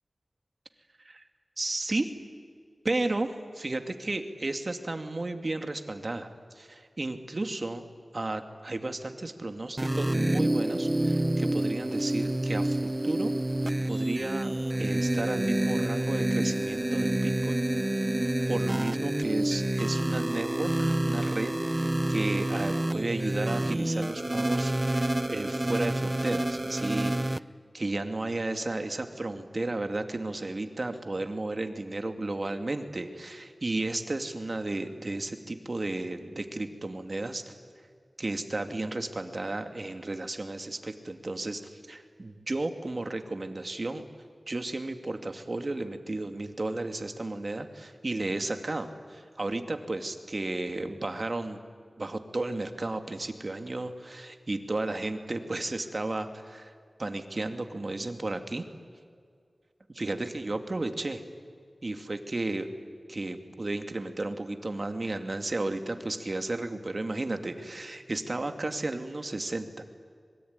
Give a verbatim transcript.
Sí, pero fíjate que esta está muy bien respaldada. Incluso ah, hay bastantes pronósticos muy buenos que podrían decir que a futuro podría eh, estar al mismo rango de crecimiento del Bitcoin. Por lo mismo que es, es una network, una red que ah, puede ayudar a agilizar los pagos eh, fuera de fronteras. Así que ya no haya esa, esa frontera, ¿verdad? Que nos evita poder mover el dinero globalmente. Y esta es una de, de ese tipo de, de criptomonedas que está bien respaldada en relación a ese aspecto. Entonces, yo como recomendación, yo sí en mi portafolio le metí dos mil dólares a esta moneda y le he sacado. Ahorita pues que bajaron, bajó todo el mercado a principio de año y toda la gente pues estaba paniqueando, como dicen por aquí. Fíjate que yo aproveché y fue que, que pude incrementar un poquito más mi ganancia ahorita, pues que ya se recuperó. Imagínate, estaba casi al uno sesenta.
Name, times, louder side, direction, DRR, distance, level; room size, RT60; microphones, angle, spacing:
voice 1, 1.6-2.1 2.8-7.9 8.1-13.3 13.8-14.5 14.8-17.6 18.5-27.4 27.7-37.5 38.2-44.1 44.5-51.6 52.0-58.7 60.0-61.2 61.8-62.7 63.1-69.8, right 2 dB, 50° right, 7 dB, 2.4 m, -33 dB
sound 1, 9.8-27.4, right 1 dB, 25° right, 0.7 m, -28 dB
25.5 x 22.5 x 9.6 m, 2.1 s
wide cardioid pair, 55°, 0 cm